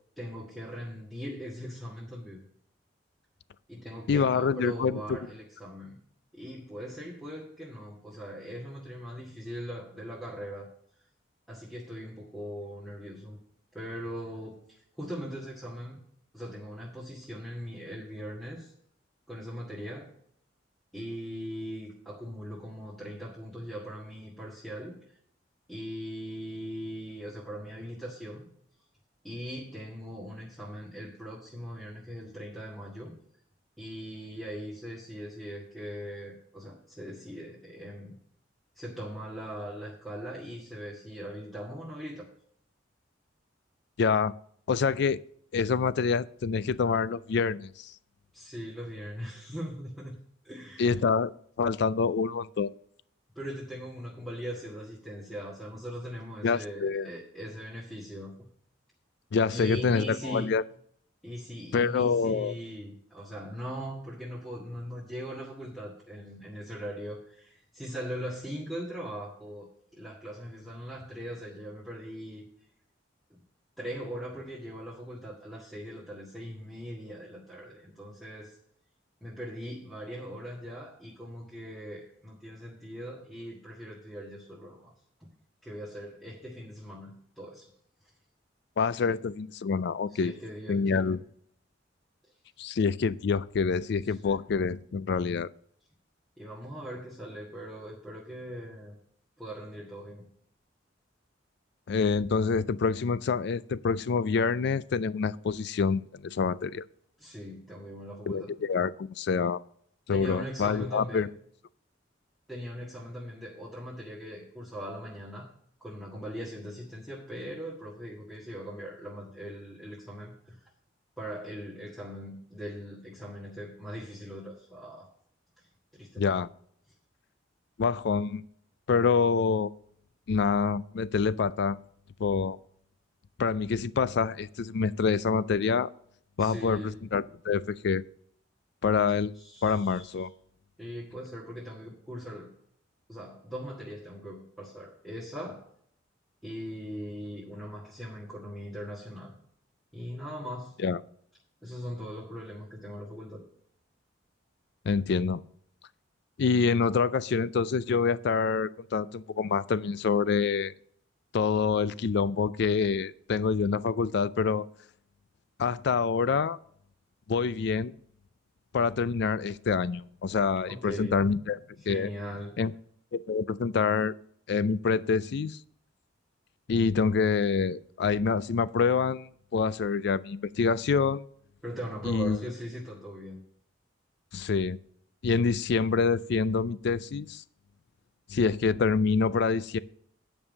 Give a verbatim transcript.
tengo que rendir ese examen también. Y tengo Y que vas a rendir con tu... aprobar el examen. Y puede ser y puede que no. O sea, es la materia más difícil de la, de la carrera. Así que estoy un poco nervioso. Pero justamente ese examen, o sea, tengo una exposición el, mi- el viernes con esa materia y acumulo como treinta puntos ya para mi parcial y, o sea, para mi habilitación. Y tengo un examen el próximo viernes que es el treinta de mayo y ahí se decide si es que, o sea, se decide, em, se toma la, la escala y se ve si habilitamos o no habilitamos. Ya. O sea que esas materias tenés que tomar los viernes. Sí, los viernes. Y está faltando un montón. Pero yo tengo una convalidación de asistencia, o sea, nosotros tenemos Ya ese, sé, e- ese beneficio. ya sé que tenés Y, y la sí, convalidad, y sí, y, y pero sí, o sea, no, porque no puedo, no, no llego a la facultad en, en ese horario. Si salgo a las cinco del trabajo, las clases empiezan a las tres, o sea, yo ya me perdí tres horas porque llego a la facultad a las seis de la tarde, seis y media de la tarde. Entonces me perdí varias horas ya y como que no tiene sentido y prefiero estudiar yo solo nomás. ¿Qué voy a hacer este fin de semana? Todo eso. vas a hacer este fin de semana. Ok, Si es que Dios quiere. genial. Si es que Dios quiere, si es que vos querés, en realidad. Y vamos a ver qué sale, pero espero que pueda rendir todo bien. Eh, entonces, este próximo exa- este próximo viernes tenés una exposición en esa materia. Sí, tengo que irme a la Tenés facultad. que llegar como sea, Tenía un seguro. Va a examen ayudar a ver. también, tenía un examen también de otra materia que cursaba a la mañana con una convalidación de asistencia, pero el profe dijo que se iba a cambiar la ma- el, el examen para el examen del examen este más difícil otra vez. Ah, triste. Ya, bajón. Pero nada, metele pata. Tipo, para mí que si pasas este semestre de esa materia, vas a poder Sí, presentar tu T F G para el, para marzo. y puede ser porque tengo que cursar, o sea, dos materias tengo que pasar. Esa y una más que se llama Economía Internacional. Y nada más. Ya, Esos son todos los problemas que tengo en la facultad. entiendo. Y en otra ocasión, entonces, yo voy a estar contándote un poco más también sobre todo el quilombo que tengo yo en la facultad, pero hasta ahora voy bien para terminar este año. O sea, y Ok, presentar mi T F G. genial. En, tengo que presentar eh, mi pretesis y tengo que, ahí me- si me aprueban, puedo hacer ya mi investigación Pero te van a probar sí o y sí si está todo bien. sí. Y en diciembre defiendo mi tesis. Si es que termino para diciembre,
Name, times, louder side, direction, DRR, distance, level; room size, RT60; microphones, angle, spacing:
voice 1, 0.2-2.4 3.7-6.0 6.3-10.7 11.0-11.1 11.5-13.4 13.7-16.0 16.3-18.7 19.3-20.1 20.9-25.0 25.7-28.5 29.2-33.1 33.8-38.1 38.8-42.3 48.3-51.0 53.4-58.3 59.5-60.6 61.2-72.5 73.3-73.4 73.8-78.6 79.2-84.9 85.2-85.3 85.6-87.7 88.0-88.1 89.1-89.2 90.1-91.2 94.0-94.4 96.4-98.9 99.4-100.3 107.2-108.5 110.1-111.3 112.5-115.5 115.8-120.7 121.2-125.1 125.6-125.7 125.9-126.3 136.4-137.0 139.3-140.3 140.8-142.5 143.1-145.6 146.4-149.3 149.9-150.8 151.6-153.4 170.6-171.2 171.8-172.6 181.6-183.4, equal, ahead, -6 dB, 1.7 m, -40 dB
voice 2, 4.1-5.0 44.0-44.3 44.7-45.2 45.5-47.9 50.8-51.3 51.6-52.7 56.4-57.1 59.3-60.6 61.7-62.5 88.8-90.3 90.7-91.2 92.6-95.5 101.9-106.8 108.3-109.6 110.1-111.3 126.2-126.5 127.8-128.4 128.9-129.7 130.3-131.8 132.2-132.6 133.4-135.9 136.4-136.8 137.1-138.0 138.8-139.4 139.6-140.3 150.8-151.0 154.9-155.4 156.4-160.7 161.3-164.7 165.6-166.6 167.3-167.9 168.7-171.6 171.9-172.1 172.6-172.7 173.1-174.1 174.5-175.6 176.7-181.2 182.1-182.4 184.3-184.8 185.2-187.4 188.3-189.8, left 5 dB, 60° left, 18 dB, 0.4 m, -26 dB
9.8 x 5.4 x 6.2 m, 0.66 s
head